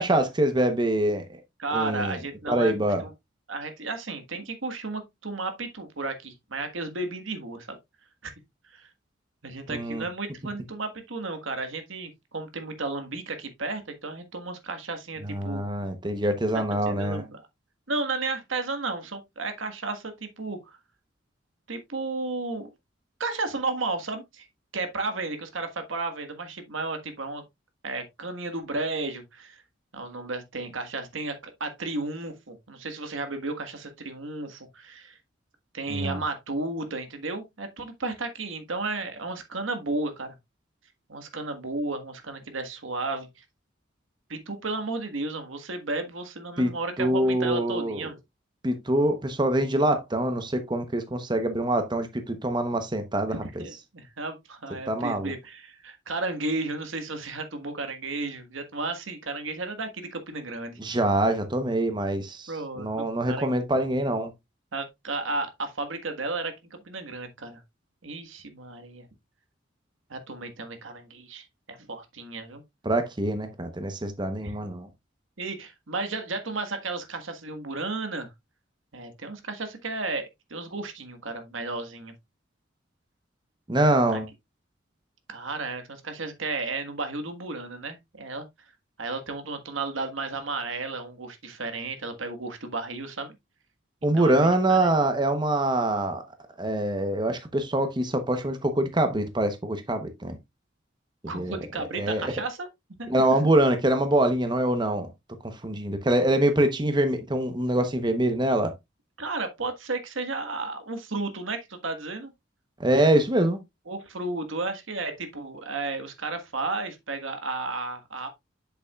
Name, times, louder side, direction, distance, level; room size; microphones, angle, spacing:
voice 1, 0.0-1.4 1.7-2.2 2.5-3.0 9.7-10.1 15.3-17.2 35.9-36.2 46.6-46.7 47.0-48.1 48.6-53.3 54.9-55.3 60.8-62.5 62.8-64.3 72.8-74.9 83.7-84.3 94.0-96.2 96.6-100.4 101.3-101.6 102.0-102.3 103.1-105.1 105.4-108.7 112.8-113.6, right 1 dB, 25° right, 0.9 m, -24 dB
voice 2, 1.6-3.1 3.5-7.8 8.2-8.3 8.6-8.9 9.4-15.7 16.5-17.4 17.9-20.8 21.7-22.7 23.2-24.5 24.7-27.4 27.8-29.6 29.9-35.2 35.7-40.3 41.1-43.4 44.3-48.2 53.3-60.8 62.5-63.5 64.7-66.5 66.8-67.6 68.0-69.0 70.1-72.6 74.4-74.6 75.4-78.3 78.9-80.2 80.5-82.1 84.1-84.2 85.3-88.5 89.0-93.3 94.1-94.9 101.3-102.7 103.0-103.2 109.2-112.3 113.9-118.3, right 3 dB, 85° right, 1.5 m, -33 dB
8.2 x 6.8 x 2.3 m
head